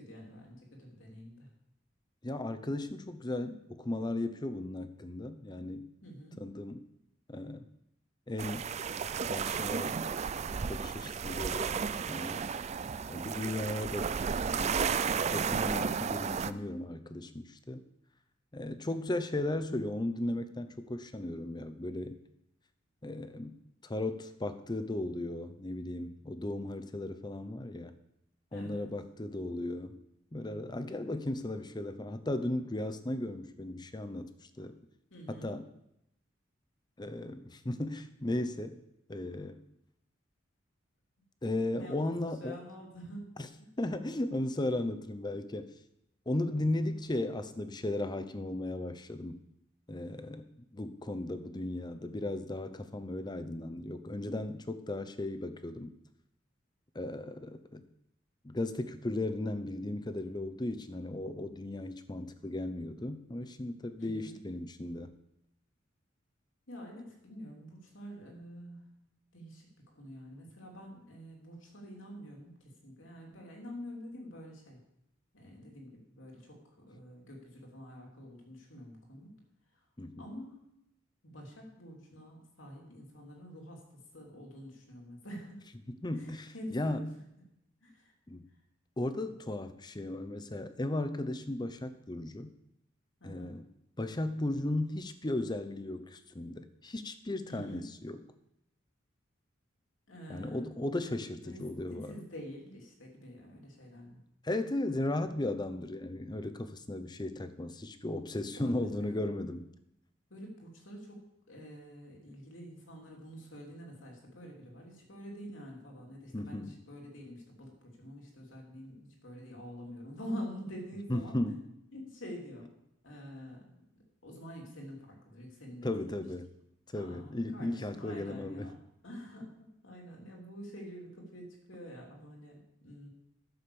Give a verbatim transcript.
Yani bence kötü bir deneyimdi. Ya arkadaşım çok güzel okumalar yapıyor bunun hakkında. Yani Hı hı. tanıdığım e, en başta bakış açısını böyle yani bir dünyaya bakıyorum, tanıyorum arkadaşım işte. E, çok güzel şeyler söylüyor. Onu dinlemekten çok hoşlanıyorum ya. Böyle e, tarot baktığı da oluyor. Ne bileyim o doğum haritaları falan var ya. Onlara Evet. baktığı da oluyor. Böyle arada, "Aa, gel bakayım sana bir şeyler" falan. Hatta dün rüyasına görmüş beni bir şey anlatmıştı. Hı hı. Hatta e, neyse e, e, Ne o anda anlatmış o, anlattı. onu sonra anlatırım belki. Onu dinledikçe aslında bir şeylere hakim olmaya başladım. E, bu konuda, bu dünyada. Biraz daha kafam öyle aydınlandı. Yok, önceden çok daha şey bakıyordum. E, gazete küpürlerinden bildiğim kadarıyla olduğu için hani o, o dünya hiç mantıklı gelmiyordu. Ama şimdi tabii Hı hı. değişti benim için de. Ya evet bilmiyorum burçlar eee, değişik bir konu yani. Mesela ben eee, burçlara inanmıyorum kesinlikle. Yani böyle inanmıyorum dediğim böyle şey. Eee, dediğim gibi böyle çok eee, gökyüzüyle falan alakalı olduğunu düşünmüyorum bu konunun. Hı hı. Ama Başak Burcu'na sahip insanların ruh hastası olduğunu düşünüyorum mesela. Hepsinin. Ya orada da tuhaf bir şey var. Mesela ev arkadaşım Başak Burcu. Ee, Aha. Başak Burcu'nun hiçbir özelliği yok üstünde. Hiçbir Hmm. tanesi yok. Yani o da, Eee, o da şaşırtıcı Titiz, oluyor bana. titiz değil işte gibi öyle şeyler mi? Evet, evet, rahat bir adamdır yani. Öyle kafasına bir şey takmaz. Hiçbir obsesyon Evet olduğunu evet. görmedim. Böyle burçları çok eee, ilgili insanlara bunu söylediğinde mesela işte böyle biri var hiç böyle değil yani falan ya da Hı işte ben hı. hiç böyle değilim işte balık burcuyum ama işte özelliğim hiç böyle değil ağlamıyorum falan dediğin zaman şey diyor eee, o zaman yükselenin farklıdır yükselenin Tabii, tabii. etkilemiştir. Tabii. Aa İlk, ilk kardeşim akla gelen aynen oluyor. ya. Aynen ya bu şey gibi bir kapıya çıkıyor ya hani hmm,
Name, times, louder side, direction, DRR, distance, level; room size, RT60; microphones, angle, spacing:
voice 1, 0.0-1.5 6.0-6.4 18.8-19.1 28.5-28.9 35.1-35.6 41.6-42.1 42.4-43.2 43.6-43.7 64.0-64.4 66.7-68.9 69.3-69.7 70.0-74.8 75.3-79.3 80.2-80.6 81.2-83.8 84.1-85.6 86.1-87.0 87.8-88.1 93.2-93.5 97.5-97.9 100.1-100.7 101.4-101.6 101.9-104.2 108.5-109.2 110.3-111.2 111.5-121.6 121.9-122.7 123.0-125.9 126.9-128.7 129.0-129.5 129.8-133.1, equal, 80° left, 0 dB, 3.1 m, -47 dB
voice 2, 2.2-5.9 6.4-6.8 7.3-7.7 8.3-8.7 9.3-10.0 10.7-11.7 12.1-12.4 13.1-14.2 14.5-15.0 15.3-17.8 18.5-22.2 23.0-23.6 23.8-27.9 28.5-30.0 30.3-34.3 34.6-34.8 35.3-35.7 37.0-38.7 39.1-39.6 41.4-42.6 43.4-43.5 43.8-45.7 46.3-49.4 49.9-50.4 50.7-55.9 56.9-57.8 58.4-65.1 80.0-80.3 85.9-87.1 88.3-88.5 89.0-92.5 93.2-93.6 94.0-98.2 100.3-102.2 104.4-109.7 116.3-116.8 121.1-121.6 125.8-126.5 126.9-128.7, left 1 dB, 20° left, 10 dB, 0.7 m, -36 dB
sound 1, 8.4-16.5, right 6 dB, 35° right, 0.4 m, -33 dB
11.5 x 6.3 x 7.0 m, 0.82 s
head